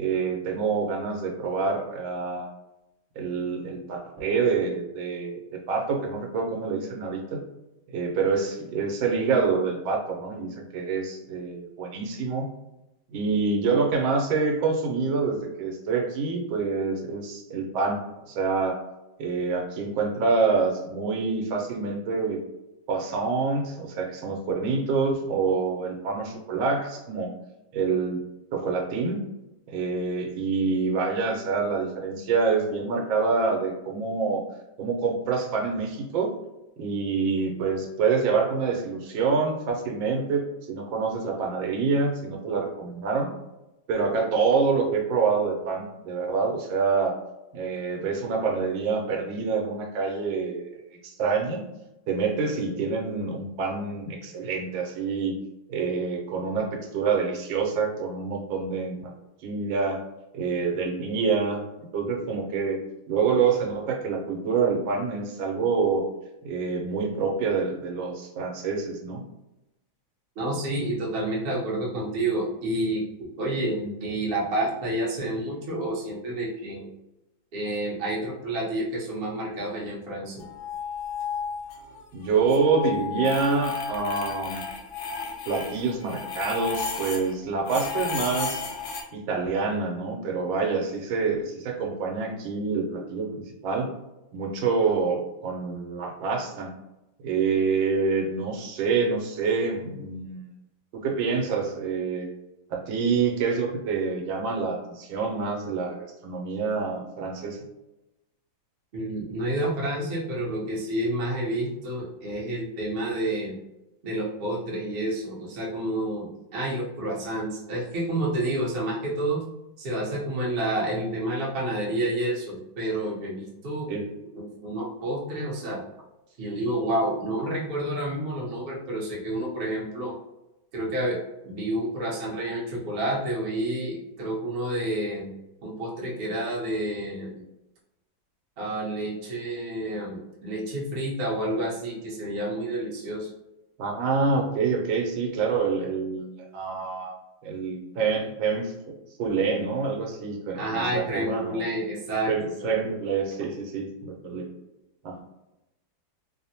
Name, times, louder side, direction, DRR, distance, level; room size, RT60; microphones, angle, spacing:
voice 1, 0.0-2.5 3.2-7.5 7.9-12.5 13.1-18.0 18.3-18.8 19.2-22.4 22.9-27.3 27.7-28.2 28.5-29.2 29.7-34.4 34.8-36.3 36.8-43.3 43.9-47.2 47.5-51.6 52.1-55.4 55.7-59.1 59.4-60.0 60.3-61.6 61.9-62.8 63.1-66.1 66.4-69.2 72.1-72.2 73.8-73.9 82.1-84.6 85.5-88.6 89.1-93.9 94.3-96.7 97.2-100.5 100.9-102.3 102.7-107.6 123.9-124.1 143.8-147.1 147.4-148.7 149.2-151.6 152.3-154.5 155.0-155.2, right 4 dB, 80° right, 1 dB, 1.4 m, -26 dB
voice 2, 70.4-73.0 73.4-76.9 77.5-80.4 108.9-113.6 114.0-119.4 119.8-123.9 124.3-125.8 126.4-130.1 130.7-131.2 131.4-135.3 135.6-137.4 138.6-143.3 150.6-152.3 152.6-152.8, right 1 dB, 60° right, -4 dB, 0.5 m, -29 dB
sound 1, 80.4-82.0 82.2-87.3 87.7-89.0, left 5 dB, 70° left, 1.0 m, -33 dB
3.3 x 2.0 x 2.7 m, 0.94 s
omnidirectional pair, 2.1 m